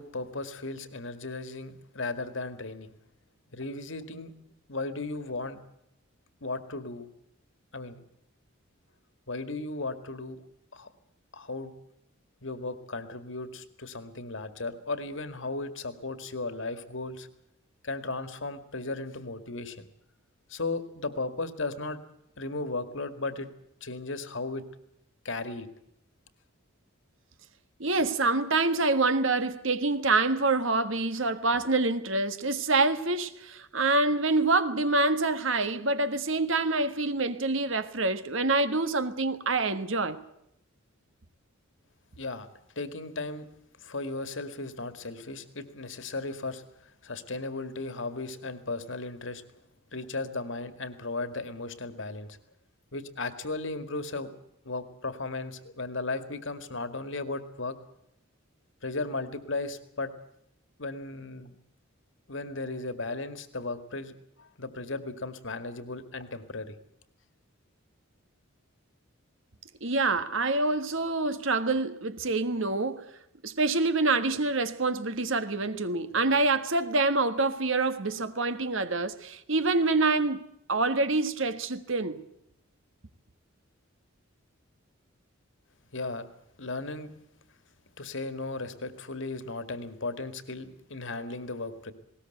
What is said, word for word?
purpose feels energizing rather than draining. Revisiting why do you want what to do? I mean, why do you want to do? How, how your work contributes to something larger, or even how it supports your life goals, can transform pressure into motivation. So the purpose does not remove workload, but it changes how it carry it. Yes, sometimes I wonder if taking time for hobbies or personal interest is selfish, and when work demands are high, but at the same time I feel mentally refreshed when I do something I enjoy. Yeah, taking time for yourself is not selfish, it's necessary for sustainability, hobbies, and personal interest, recharge the mind and provide the emotional balance, which actually improves a work performance when the life becomes not only about work, pressure multiplies, but when when there is a balance, the work pressure the pressure becomes manageable and temporary. Yeah, I also struggle with saying no, especially when additional responsibilities are given to me. And I accept them out of fear of disappointing others, even when I'm already stretched thin. Yeah, learning to say no respectfully is not an important skill in handling the work pressure.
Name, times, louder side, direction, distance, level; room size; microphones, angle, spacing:
voice 1, 0.0-2.9 3.5-4.3 4.7-5.6 6.4-7.1 7.7-8.0 9.3-10.4 10.7-10.9 11.3-11.7 12.4-17.3 17.8-19.9 20.5-22.0 22.4-23.5 23.8-24.6 25.2-25.7 42.2-42.5 42.8-43.4 43.8-49.4 49.9-52.4 52.9-54.3 54.6-57.8 58.8-60.1 60.8-61.6 62.3-66.8 85.9-86.2 86.6-87.1 88.0-91.9, left 3 dB, 60° left, 2.1 m, -36 dB
voice 2, 27.8-40.2 69.8-73.1 73.4-80.4 80.7-82.2, right 3 dB, 65° right, 1.5 m, -26 dB
20.0 x 19.0 x 7.9 m
head